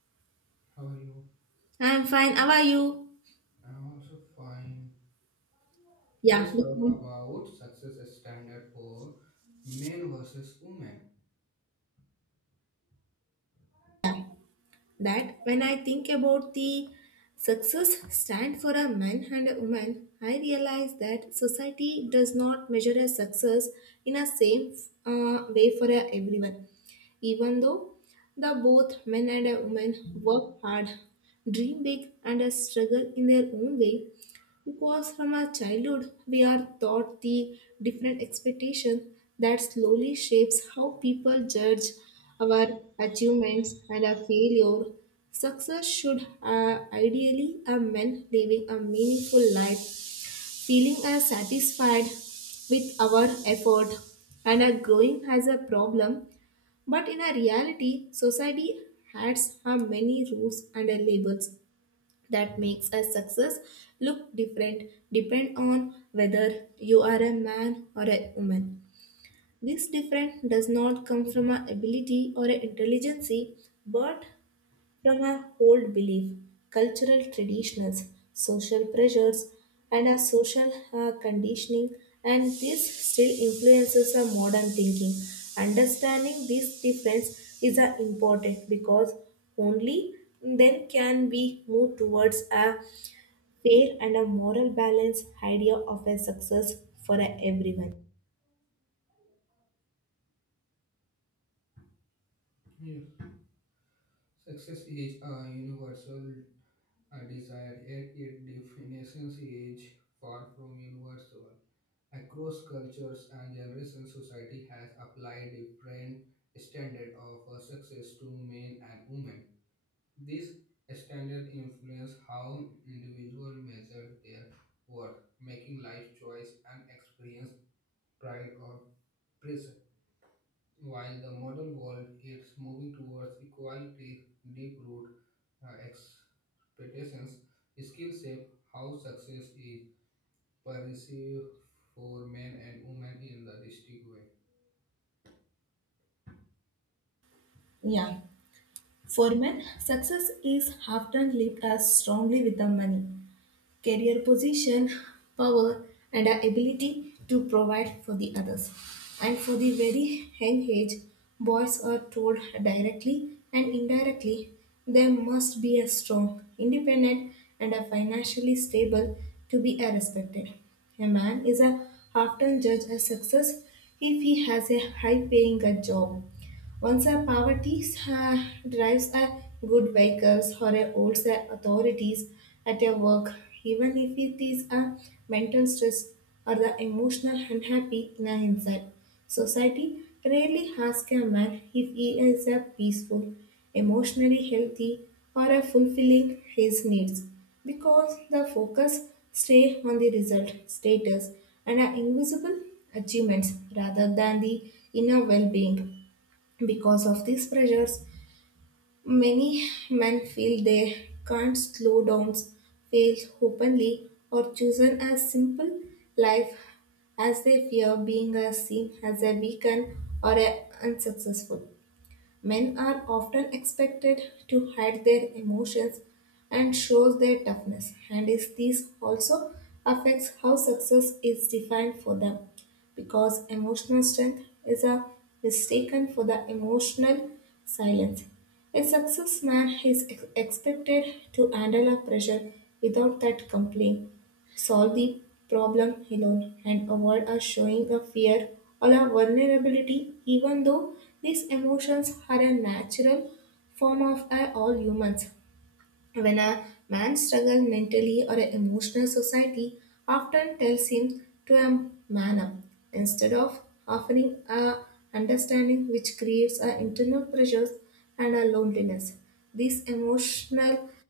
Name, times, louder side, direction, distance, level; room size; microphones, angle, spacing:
voice 1, 0.8-1.2 3.6-4.9 5.7-9.3 9.6-11.0 13.8-14.0 14.8-15.1 30.0-30.2 42.3-42.7 43.0-44.2 46.6-46.8 99.2-99.3 102.8-103.3 104.5-106.4 107.1-109.9 110.2-111.5 112.1-116.2 116.5-119.4 120.2-120.5 120.9-124.6 124.9-125.1 125.4-127.5 128.2-128.8 129.4-129.7 130.8-134.2 134.4-135.1 135.6-136.2 136.8-137.3 137.8-138.4 138.7-139.8 140.6-141.5 142.0-144.3, equal, 40° right, 6.0 m, -44 dB
voice 2, 1.8-3.1 6.2-7.0 14.0-14.3 15.0-16.9 17.4-23.7 24.1-24.7 25.1-26.6 27.2-27.9 28.4-31.0 31.5-34.0 34.7-39.0 39.4-41.9 42.4-44.9 45.4-54.0 54.4-56.2 56.9-58.8 59.1-61.5 62.3-63.6 64.0-68.8 69.6-73.5 73.9-74.3 75.0-76.4 76.7-78.1 78.4-79.4 79.9-82.0 82.2-87.3 87.6-89.2 89.6-90.1 90.4-93.0 93.6-96.8 97.1-97.9 147.8-148.2 149.1-153.3 153.8-155.1 155.4-155.9 156.1-161.0 161.4-164.5 164.9-167.3 167.6-169.1 169.5-170.5 171.0-171.9 172.1-173.6 174.0-176.5 176.8-182.2 182.7-184.9 185.3-186.0 186.5-188.8 189.3-193.3 193.7-195.0 195.3-197.3 197.6-199.0 199.4-201.3 201.7-204.6 204.9-206.0 206.6-208.0 209.0-212.4 212.9-214.0 214.3-215.8 216.2-216.7 217.2-221.7 222.4-226.0 226.5-229.5 229.8-232.4 233.0-235.1 235.4-237.3 237.8-238.2 238.7-242.5 242.8-244.1 244.6-245.2 245.5-248.5 248.8-250.9 251.2-253.3 253.8-255.3 256.1-259.7 260.1-261.2 261.5-262.6 262.9-263.6 263.9-264.8 265.1-267.7 268.2-269.1 269.5-270.9, right 2 dB, 60° right, 1.2 m, -25 dB
15.5 x 7.2 x 4.7 m
head